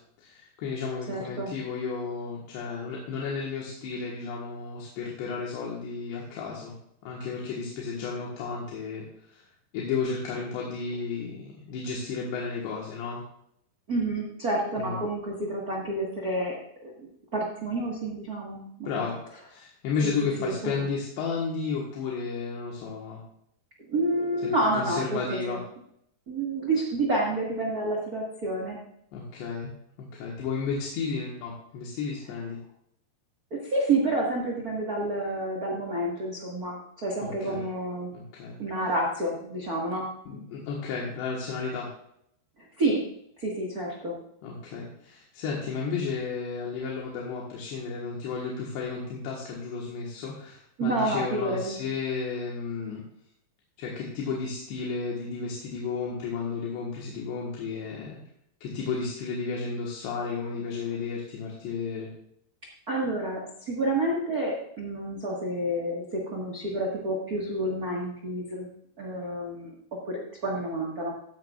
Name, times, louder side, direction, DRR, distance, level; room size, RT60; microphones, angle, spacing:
voice 1, 0.2-6.8 7.0-9.4 9.7-13.2 14.8-15.0 18.9-19.2 19.5-23.2 24.7-25.6 29.1-29.7 30.0-32.6 37.2-37.7 38.1-38.6 40.3-41.9 44.4-53.0 53.8-58.2 58.6-62.1, left 5 dB, 80° left, -3 dB, 3.6 m, -33 dB
voice 2, 1.1-1.5 13.9-19.0 20.0-20.1 20.4-20.7 23.9-25.6 26.3-28.8 33.5-38.1 38.6-40.1 42.8-43.0 43.4-44.2 50.8-51.8 62.9-68.7 69.0-69.7 70.1-71.1, right 2 dB, 90° right, -2 dB, 0.8 m, -29 dB
14.5 x 9.4 x 2.5 m, 0.73 s
omnidirectional pair, 4.9 m